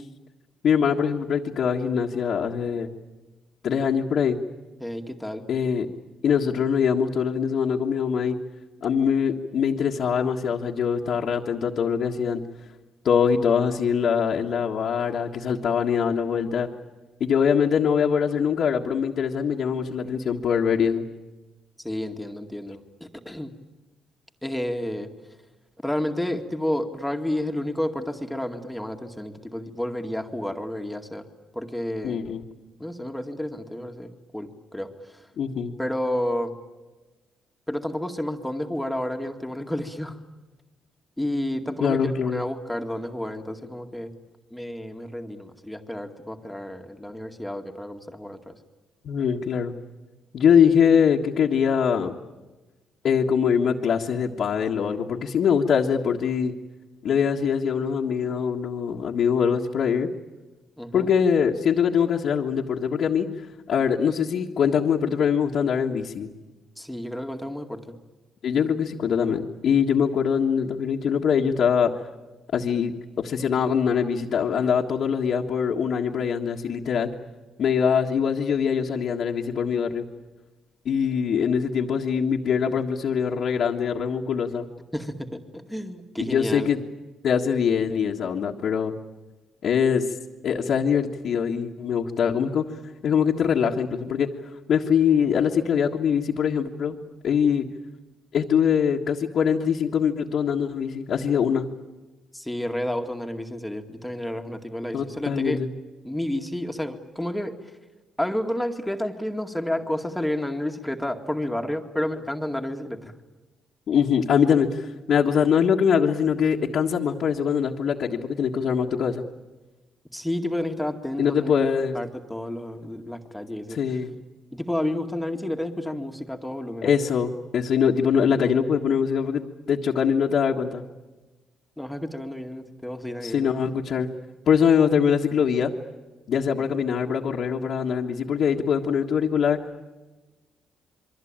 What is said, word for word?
Mi hermana, por ejemplo, practicaba gimnasia hace tres años por ahí. Hey, ¿qué tal? eh, y nosotros nos íbamos todos los fines de semana con mi mamá y a mí me, me interesaba demasiado. O sea, yo estaba re atento a todo lo que hacían todos y todas así en la, en la vara, que saltaban y daban la vuelta. Y yo obviamente no voy a poder hacer nunca, ¿verdad? Pero me interesa y me llama mucho la atención poder ver y eso. Sí, entiendo, entiendo. Eh, realmente, tipo, rugby es el único deporte así que realmente me llama la atención y que tipo volvería a jugar, volvería a hacer. Porque, Ujú, no sé, me parece interesante, me parece cool, creo. ujú. Pero, pero tampoco sé más dónde jugar ahora que no estoy en el colegio. Y tampoco me Claro, quiero poner a claro. buscar dónde jugar, entonces como que me, me rendí nomás. Y voy a esperar, tipo, a esperar en la universidad o qué para comenzar a jugar otra vez. Mm, claro. Yo dije que quería eh, como irme a clases de pádel o algo, porque sí me gusta ese deporte y le voy a decir así a unos amigos, a unos amigos o algo así para ir, Ujú. porque siento que tengo que hacer algún deporte, porque a mí, a ver, no sé si cuenta como deporte, pero a mí me gusta andar en bici. Sí, yo creo que cuenta como deporte. Y yo creo que sí cuenta también. Y yo me acuerdo en el dos mil veintiuno por ahí yo estaba así obsesionado con andar en bici, ta- andaba todos los días por un año por ahí, andaba así literal. Me iba, así- igual si llovía yo salía a andar en bici por mi barrio. Y en ese tiempo así mi pierna, por ejemplo, se abrió re grande, re musculosa. Qué Y yo sé que genial. te hace bien y esa onda, pero es, eh, o sea, es divertido y me gusta. Como, es como, es como que te relaja incluso, porque me fui a la ciclovía con mi bici, por ejemplo, y estuve casi cuarenta y cinco minutos andando en bici, así de una. Sí, re da gusto andar en bici, en serio. Yo también era fanático de la bici. Solamente Totalmente. que mi bici, o sea, como que algo con la bicicleta es que no sé, me da cosa salir andando en bicicleta por mi barrio, pero me encanta andar en bicicleta. Ujú, a mí también. Me da cosa, no es lo que me da cosa, sino que cansa más para eso cuando andas por la calle porque tienes que usar más tu cabeza. Sí, tipo, tenés que estar Y no atento, te tenés que puedes. fijarte todas las calles. Y eso. Sí. Y tipo, a mí me gusta andar en bicicleta y escuchar música a todo volumen. Eso, eso, y no, tipo, no, en la calle no puedes poner música porque te chocan y no te das cuenta. No vas a escuchar cuando viene te bocina y Sí, eso. no vas a escuchar. Por eso me gusta irme a la ciclovía, ya sea para caminar, para correr o para andar en bici, porque ahí te puedes poner tu auricular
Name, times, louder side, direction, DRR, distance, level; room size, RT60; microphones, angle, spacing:
voice 1, 0.6-2.9 3.6-4.4 5.5-5.9 6.2-8.4 8.8-12.4 13.0-16.7 17.2-21.0 32.0-32.4 35.4-35.7 41.8-42.4 49.0-49.7 50.3-52.1 53.0-56.5 57.0-60.1 60.9-63.3 63.7-66.3 68.4-71.9 72.5-77.1 77.6-80.0 80.9-84.7 86.2-86.8 87.2-88.9 89.6-90.1 90.4-92.7 93.0-94.3 94.7-96.9 97.2-97.7 98.3-101.7 104.9-105.7 113.9-119.2 121.2-122.0 123.7-124.1 126.8-129.4 129.7-130.9 133.2-134.1 134.5-135.7 136.3-139.6, left 7 dB, 65° left, -3 dB, 1.7 m, -23 dB
voice 2, 4.8-5.4 21.8-23.5 24.4-25.1 25.8-31.3 31.5-32.2 32.8-35.3 35.8-36.5 37.7-40.2 41.2-44.1 44.5-48.6 60.8-61.1 66.8-68.0 84.9-86.7 102.3-105.6 106.0-107.7 108.2-113.1 120.1-121.5 121.9-123.8 124.5-126.9 131.8-133.5, left 1 dB, 5° left, 4 dB, 2.1 m, -30 dB
28.0 x 23.0 x 8.9 m, 1.2 s
cardioid pair, 90°, 0 cm